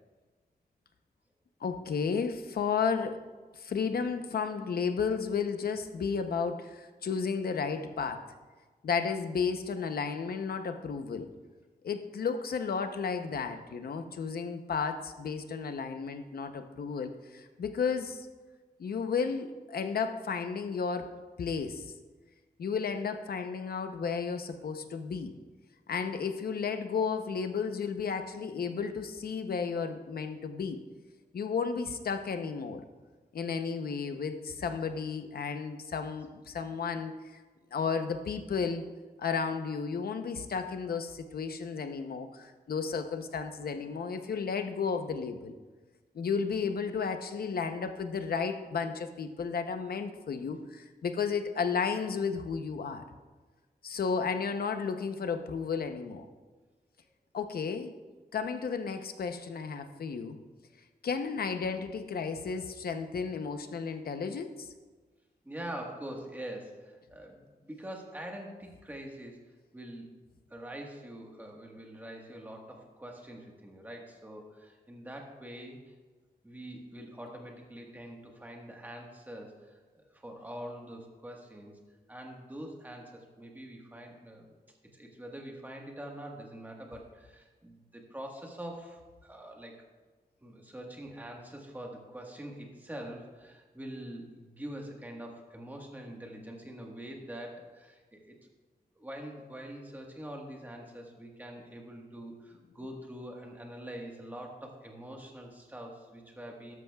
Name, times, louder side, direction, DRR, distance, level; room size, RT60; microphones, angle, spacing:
voice 1, 1.6-3.2 3.6-8.3 8.8-11.3 11.8-18.3 18.8-21.1 21.4-21.9 22.6-25.3 25.9-30.8 31.3-32.8 33.3-37.4 37.7-38.8 39.2-45.5 46.1-53.1 53.8-56.3 57.3-57.9 58.3-60.4 61.0-64.7, left 5 dB, 70° left, 8 dB, 0.7 m, -33 dB
voice 2, 65.4-69.4 69.7-70.1 70.5-75.9 76.4-79.8 80.1-81.8 82.1-84.5 84.9-89.7 90.4-98.4 98.9-106.8, right 1 dB, 10° right, 0 dB, 1.4 m, -44 dB
13.0 x 12.0 x 2.3 m, 1.3 s
wide cardioid pair, 175°, 16 cm